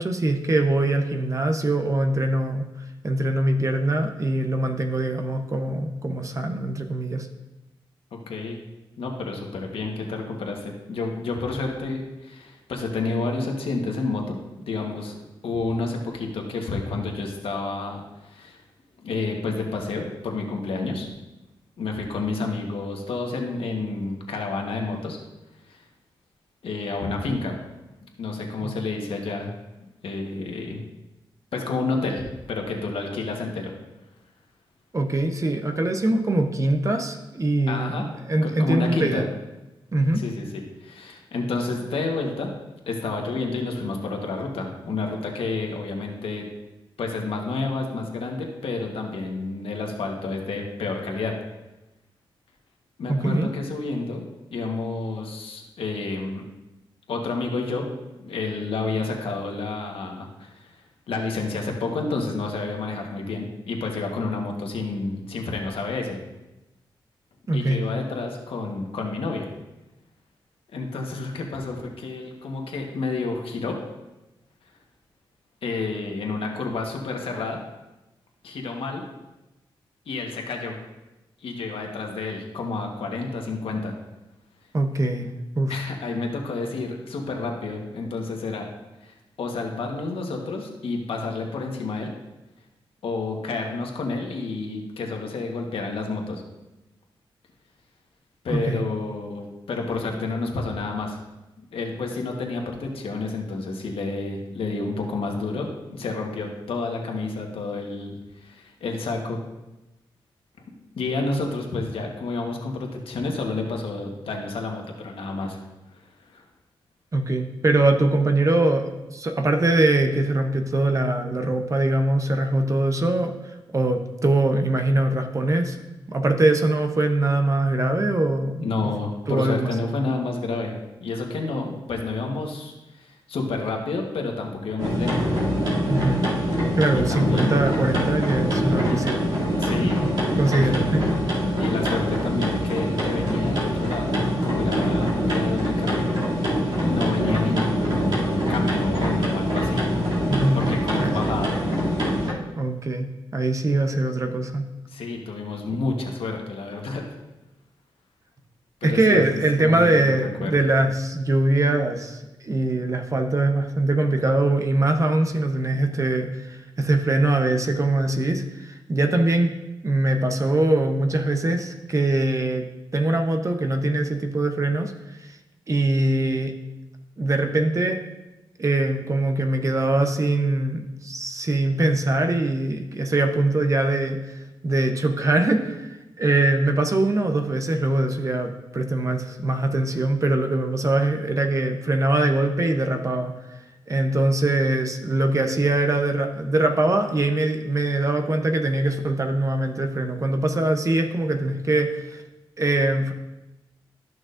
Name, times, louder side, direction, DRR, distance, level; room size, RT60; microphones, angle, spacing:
voice 1, 0.0-2.6 3.0-7.3 28.6-28.8 34.9-39.2 39.9-40.2 53.1-53.5 67.5-67.8 84.7-85.3 85.5-85.8 98.5-98.8 117.1-123.3 123.7-125.8 126.1-128.9 129.3-129.7 135.9-136.2 136.8-139.3 140.0-141.0 150.3-151.2 152.6-154.6 158.8-169.5 169.8-172.6 172.9-175.4 175.7-176.5 177.2-178.0 178.6-193.6 193.9-202.2 202.6-203.1, right 2 dB, 35° right, 6 dB, 0.8 m, -22 dB
voice 2, 8.1-8.6 9.0-14.4 14.7-15.2 15.4-18.6 19.0-21.1 21.8-25.2 25.7-25.8 26.6-27.5 28.2-29.5 30.0-30.8 31.5-33.7 37.7-38.1 38.4-39.2 40.2-42.5 42.9-46.4 47.0-51.3 53.0-56.4 57.1-57.8 58.2-66.2 67.5-69.5 70.7-73.8 75.6-77.6 78.4-79.0 80.1-80.8 81.4-83.9 85.7-88.7 89.0-92.1 93.0-96.4 98.4-101.2 101.7-109.4 110.9-115.6 115.9-116.0 116.3-116.4 128.6-130.7 131.0-135.3 137.1-137.8 139.5-140.0 140.6-140.7 141.6-144.1 144.4-146.1 146.4-148.2 148.5-149.8 150.5-151.5 154.9-157.0 158.8-160.5, left 3 dB, 80° left, 1 dB, 1.3 m, -30 dB
sound 1, 134.8-152.3, equal, 55° right, 2.7 m, -24 dB
13.0 x 6.2 x 2.6 m, 1.0 s
cardioid pair, 85°, 9 cm